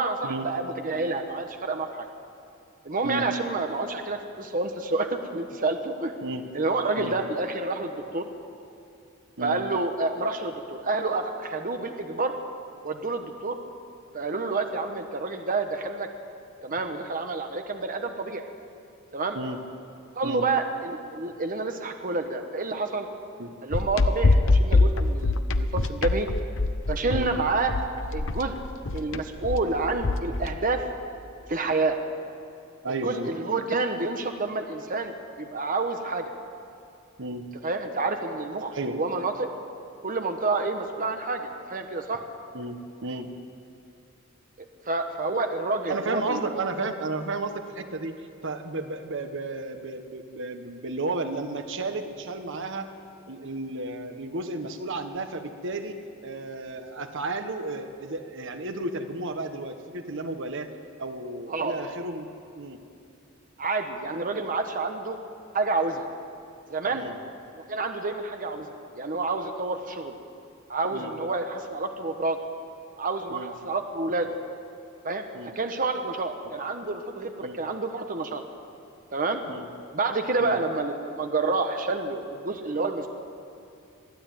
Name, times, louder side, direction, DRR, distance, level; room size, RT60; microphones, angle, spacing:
voice 1, 0.0-2.1 2.8-6.1 6.5-8.3 9.4-12.3 12.8-13.6 14.1-16.1 16.6-18.4 19.1-19.4 20.2-23.1 23.6-26.3 26.9-27.8 28.1-28.5 28.9-30.8 31.5-32.0 33.0-36.3 37.6-39.5 40.0-42.2 44.6-46.4 61.5-61.8 63.6-65.2 65.5-66.1 66.7-67.1 67.7-70.2 70.7-72.4 73.0-74.3 75.0-75.3 75.5-78.4 79.1-79.4 79.9-83.1, right 3 dB, 40° right, 5 dB, 1.2 m, -28 dB
sound 1, 23.7-30.5, left 2 dB, 65° left, 0.9 m, -24 dB
voice 2, 32.8-33.3 37.2-37.5 38.7-39.0 42.5-43.3 45.9-52.9 53.3-60.7 61.0-62.3 62.5-62.8 66.9-67.2 70.9-71.1 73.3-73.5 75.3-75.5 77.4-77.6 79.5-79.7 80.4-80.6, right 2 dB, 60° right, 7 dB, 1.3 m, -33 dB
22.5 x 14.5 x 9.2 m, 2.5 s
head